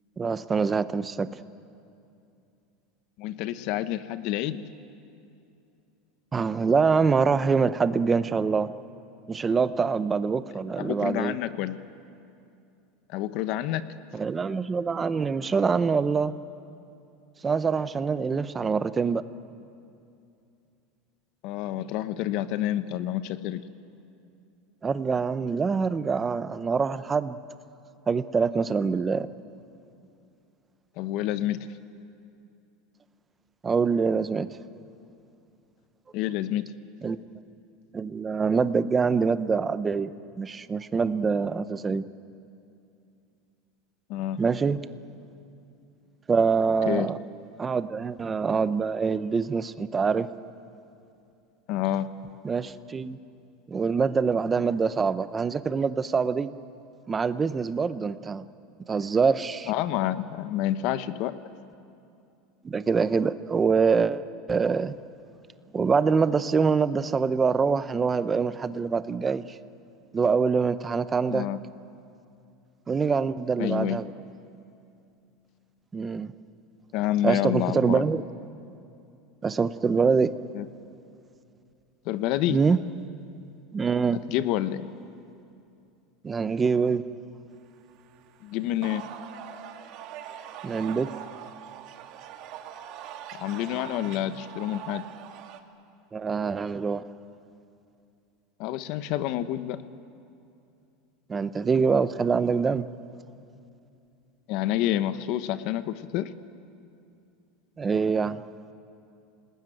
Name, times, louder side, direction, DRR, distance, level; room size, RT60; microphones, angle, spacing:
voice 1, 0.2-1.4 6.3-8.7 9.3-11.4 14.1-16.3 17.4-19.2 24.8-27.4 28.1-29.3 33.6-34.5 37.0-37.2 37.9-40.1 40.4-42.0 44.4-44.8 46.3-47.2 47.6-50.3 52.4-53.2 53.7-56.5 57.1-58.4 58.9-59.7 62.6-64.9 65.7-69.6 70.1-71.5 72.9-74.1 75.9-76.3 77.2-78.2 79.4-80.3 82.5-82.8 83.7-84.2 86.2-87.0 90.6-91.1 96.1-97.0 101.3-102.9 107.8-108.4, right 5 dB, 15° right, 14 dB, 0.6 m, -25 dB
voice 2, 3.2-4.6 10.8-11.8 13.1-13.9 21.4-23.6 31.0-31.7 36.1-36.7 44.1-44.4 46.9-47.1 51.7-52.1 59.7-61.4 71.3-71.6 73.6-74.0 76.9-78.0 80.5-80.7 82.0-82.6 84.1-84.9 88.4-89.0 93.3-95.1 98.6-99.8 104.5-106.3, left 13 dB, 50° left, 12 dB, 1.0 m, -28 dB
sound 1, 87.9-95.6, right 10 dB, 45° right, 1.7 m, -42 dB
28.5 x 19.5 x 9.1 m, 2.6 s
supercardioid pair, 165°, 0 cm